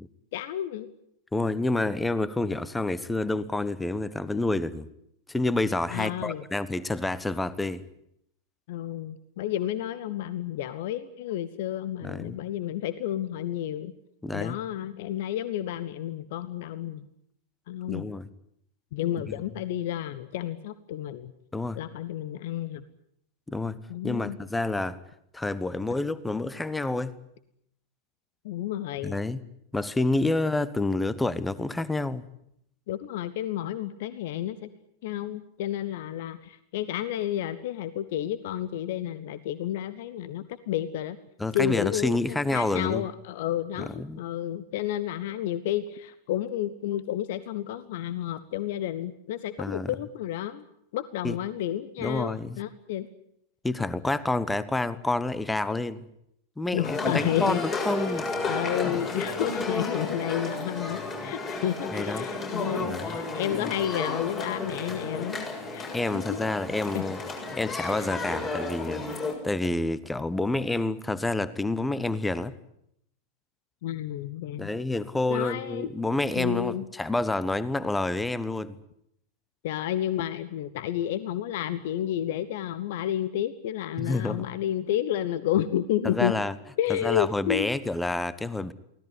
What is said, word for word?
Trái nữa. Đúng rồi, nhưng mà em vẫn không hiểu sao ngày xưa đông con như thế mà người ta vẫn nuôi được nhỉ? Chứ như bây giờ hai con mà À, đang thấy chật vật chật vật đi. ừ. Bởi vì mới nói ông bà mình giỏi, cái người xưa ông bà, Đấy, bởi vì mình phải thương họ nhiều. đấy, Đó, em thấy giống như ba mẹ mình con đông, không, đúng rồi. nhưng mà vẫn phải đi làm chăm sóc tụi mình, Đúng rồi, lo cho mình ăn học. đúng rồi. Nhưng mà thật ra là thời buổi mỗi lúc nó mỗi khác nhau ấy. Đúng rồi, Đấy, mà suy nghĩ ờ, từng lứa tuổi nó cũng khác nhau. đúng rồi, cái mỗi một thế hệ nó sẽ khác nhau, cho nên là là ngay cả bây giờ thế hệ của chị với con chị đây nè, là chị cũng đã thấy là nó cách biệt rồi đó. Ờ, Suy cách biệt nghĩ là suy nghĩ nó khác nhau khác rồi đúng nhau, không? ừ đó. Đấy, Ừ, cho nên là ha, nhiều khi cũng cũng sẽ không có hòa hợp trong gia đình, nó sẽ có một cái à, lúc nào đó bất đồng thi, quan điểm với đúng nhau rồi. đó thì, Thi thoảng quát con cái quan con lại gào lên. đúng Mẹ có đánh rồi. con đúng không? Ừ, này nọ. Hay lắm. Đấy. Em có hay gạo với ba mẹ vậy đó. Em thật ra là em em chả bao giờ gào, tại vì tại vì kiểu bố mẹ em thật ra là tính bố mẹ em hiền lắm. À, dạ. Đấy, hiền khô luôn. Nói, Bố mẹ em nó ừ, chả bao giờ nói nặng lời với em luôn. trời ơi, nhưng mà tại vì em không có làm chuyện gì để cho ông bà điên tiết, chứ làm là ông bà điên tiết lên là cũng Thật ra là thật ra là hồi bé kiểu là cái hồi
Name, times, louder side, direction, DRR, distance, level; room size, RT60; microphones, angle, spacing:
voice 1, 0.3-0.9 5.9-6.4 8.7-13.9 14.3-17.0 17.7-18.1 18.9-21.3 21.7-22.8 23.9-24.4 28.4-29.2 32.9-34.7 35.0-41.2 41.5-50.6 50.9-53.1 56.7-57.6 58.5-66.4 66.9-67.1 73.8-74.7 75.3-75.9 76.3-76.9 79.6-86.4 86.8-87.7, left 11 dB, 50° left, 15 dB, 1.1 m, -31 dB
voice 2, 1.3-4.9 5.3-7.8 12.0-12.4 14.2-14.6 17.9-18.3 21.5-21.8 23.5-23.8 24.0-25.0 25.3-27.1 29.0-29.4 29.7-32.2 41.4-43.0 43.8-44.2 49.6-49.9 51.2-51.4 52.0-52.6 53.6-56.0 56.6-58.3 61.9-62.3 62.8-63.2 63.5-63.7 65.9-67.2 67.5-72.5 74.6-78.8 84.0-84.5 86.0-86.5 87.0-88.7, left 2 dB, 5° left, 18 dB, 1.1 m, -28 dB
sound 1, 56.8-69.3, left 3 dB, 25° left, 7.1 m, -32 dB
24.0 x 17.5 x 9.7 m, 0.76 s
figure-of-eight pair, 90°, 0 cm